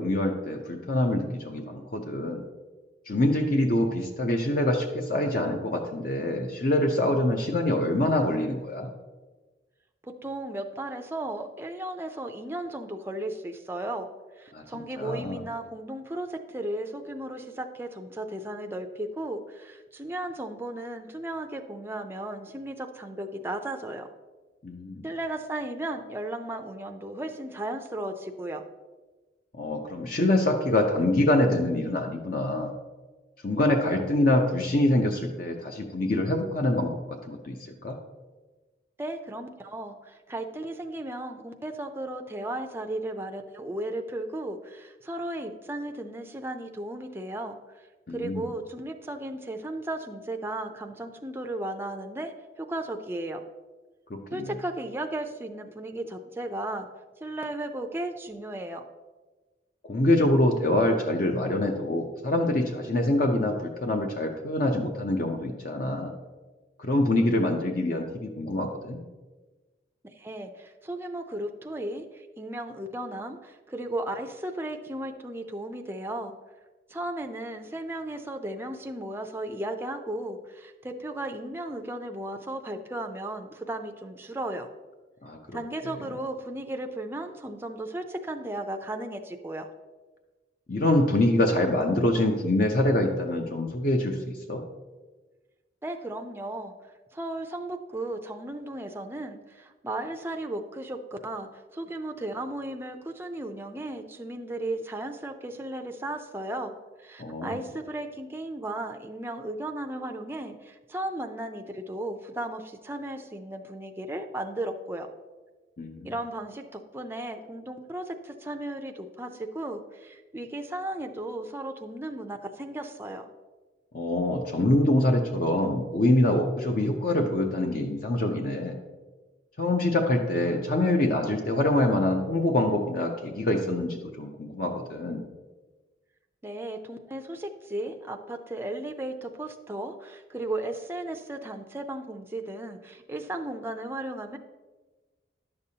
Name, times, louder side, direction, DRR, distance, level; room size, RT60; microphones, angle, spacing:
voice 1, 0.0-2.4 3.1-8.9 14.5-14.6 15.0-15.4 24.6-25.0 29.5-32.7 33.4-38.0 48.1-48.5 54.1-54.5 59.8-66.1 66.8-69.0 85.2-85.6 85.8-86.0 90.7-94.6 107.2-107.6 115.8-116.1 123.9-128.8 129.6-135.2, left 1 dB, 50° left, 3 dB, 0.6 m, -25 dB
voice 2, 10.2-14.1 14.4-24.1 25.0-28.6 39.0-47.6 48.1-53.4 54.3-56.9 57.2-58.9 70.2-76.3 76.9-84.7 85.5-89.7 95.8-96.7 97.1-106.7 107.0-115.1 116.0-123.3 136.4-144.4, right 1 dB, 15° right, 4 dB, 0.4 m, -35 dB
10.5 x 6.7 x 2.8 m, 1.3 s
head